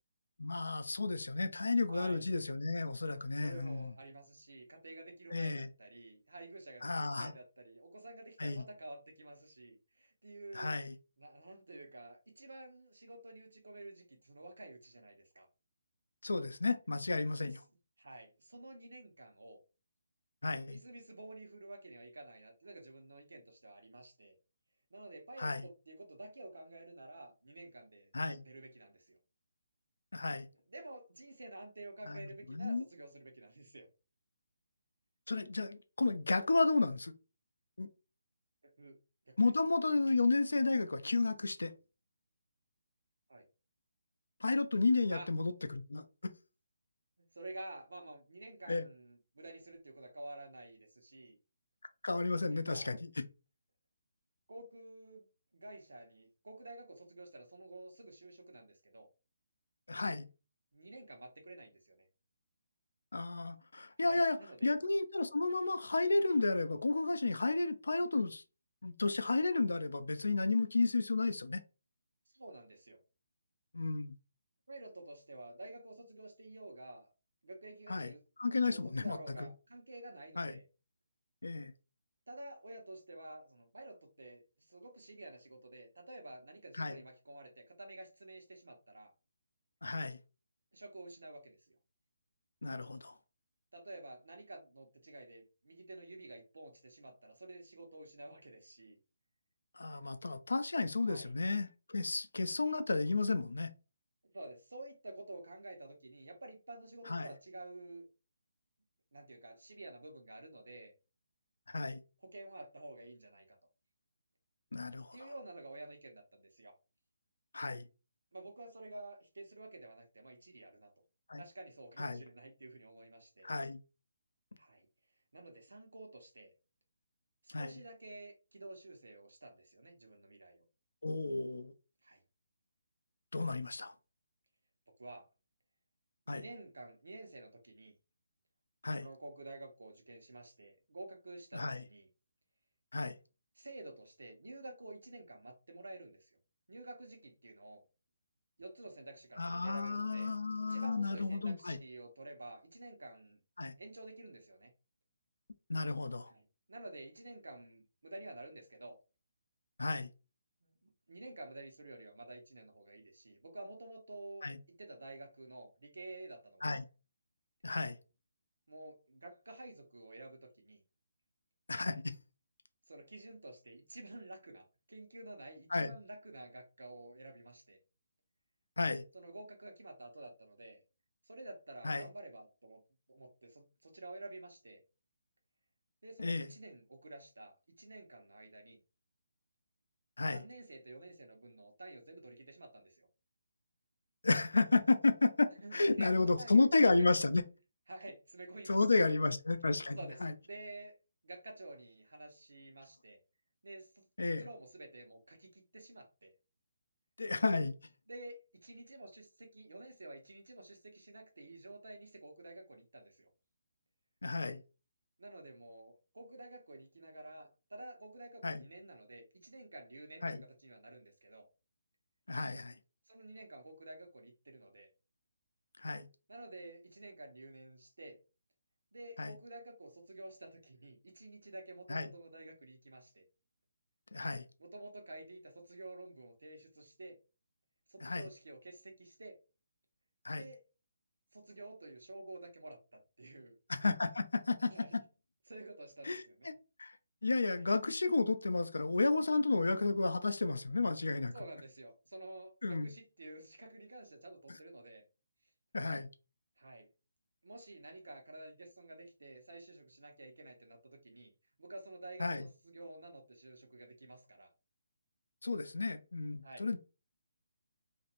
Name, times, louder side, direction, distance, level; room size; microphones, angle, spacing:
voice 1, 0.4-3.8 5.3-5.7 6.8-7.3 8.4-8.6 10.5-10.9 16.2-17.6 20.4-20.8 25.4-25.6 28.1-28.4 30.1-30.5 32.1-32.8 35.3-37.1 37.8-37.9 39.4-41.7 44.4-46.0 48.7-48.8 52.0-53.2 59.9-60.3 63.1-64.4 64.6-68.4 68.8-71.6 73.7-74.1 77.9-78.1 78.4-79.5 80.4-80.6 81.4-81.7 86.8-87.0 89.8-90.2 92.6-93.1 99.8-103.7 107.1-107.3 111.7-112.0 114.7-115.2 117.5-117.8 121.3-121.4 122.0-122.2 123.4-123.8 127.5-127.8 131.0-131.7 133.3-133.9 136.3-136.4 138.8-139.1 141.5-141.8 142.9-143.1 149.4-151.8 153.6-153.7 155.7-156.3 159.8-160.1 164.4-164.6 166.6-166.8 167.6-167.9 171.7-172.1 175.7-175.9 178.8-179.0 181.8-182.1 186.2-186.5 190.2-190.4 194.2-197.4 198.7-200.3 204.2-204.5 207.2-207.7 214.2-214.6 218.4-218.6 220.2-220.4 222.3-222.7 225.8-226.1 229.2-229.3 231.9-232.1 234.1-234.4 238.0-238.3 240.2-240.5 243.7-244.7 246.0-246.5 246.8-247.0 247.2-251.3 252.6-252.9 255.7-256.1 262.2-262.4 265.4-266.8, left 3 dB, 90° left, 0.4 m, -32 dB
voice 2, 1.9-2.3 3.3-10.7 11.2-15.5 18.0-19.6 20.7-24.4 24.9-28.1 28.4-29.2 30.7-33.9 38.8-39.0 39.3-39.5 43.3-43.5 45.1-45.3 47.2-51.4 52.3-52.9 54.5-55.3 55.5-59.1 60.7-62.1 64.0-64.8 72.3-73.0 74.7-77.1 77.4-78.2 78.5-80.6 82.3-89.1 90.7-91.8 93.7-99.0 101.0-101.3 104.2-108.1 109.1-110.9 112.2-113.6 115.1-116.7 118.3-120.9 121.4-123.5 124.6-124.9 125.3-126.5 127.4-130.6 132.0-132.2 135.0-135.3 136.3-137.9 139.0-142.1 143.5-146.4 146.7-147.8 148.6-150.3 150.6-153.4 153.8-154.7 156.3-159.0 160.6-166.7 168.7-170.8 172.9-177.8 179.1-180.8 181.2-182.8 183.1-184.8 186.0-188.8 190.3-193.1 195.6-197.1 197.9-199.1 199.9-200.2 200.5-200.9 201.2-203.2 203.6-206.3 208.1-213.3 215.2-221.5 223.0-224.9 226.3-228.2 228.9-233.2 234.6-237.2 237.9-239.4 240.3-240.6 241.3-243.6 244.7-245.0 245.5-246.5 247.5-247.7 251.3-255.0 256.6-256.9 257.4-261.3 261.6-264.5 266.4-266.6, right 2 dB, 85° right, 0.9 m, -50 dB
2.5 x 2.0 x 2.9 m
hypercardioid pair, 160°, 0 cm